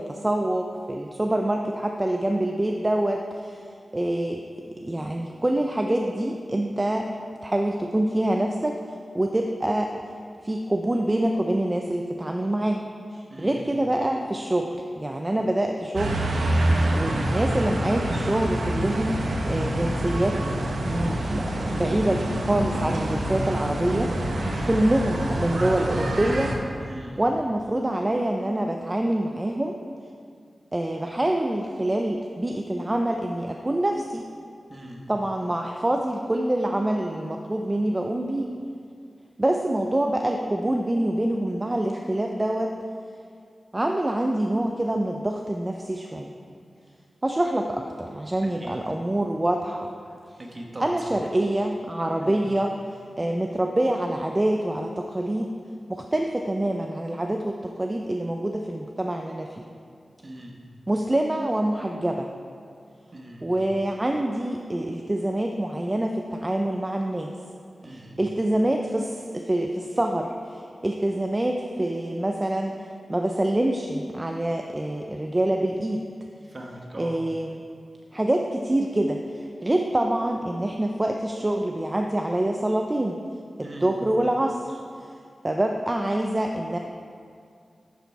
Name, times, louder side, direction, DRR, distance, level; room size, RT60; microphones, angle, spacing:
voice 1, 0.0-3.6 3.9-7.1 7.4-9.9 10.4-12.8 13.1-16.2 16.9-19.2 19.5-20.4 20.9-24.1 24.6-26.5 27.2-29.8 30.7-34.2 35.1-38.5 39.4-42.7 43.7-46.3 47.2-49.9 50.8-52.7 53.2-55.5 55.9-59.6 60.9-62.3 63.4-67.3 67.9-76.0 77.0-77.7 78.1-83.2 83.6-84.8 85.4-86.8, right 1 dB, 20° right, 2 dB, 0.5 m, -26 dB
voice 2, 13.3-13.7 26.8-27.2 34.7-35.1 48.4-48.8 50.0-51.2 52.2-52.4 60.2-60.6 63.1-63.7 67.8-68.2 76.5-77.2 83.6-83.9, right 1 dB, 40° right, 0 dB, 1.4 m, -41 dB
sound 1, 16.0-26.6, right 1 dB, 85° right, 1.2 m, -26 dB
10.5 x 6.8 x 4.7 m, 2.3 s
wide cardioid pair, 95°, 0 cm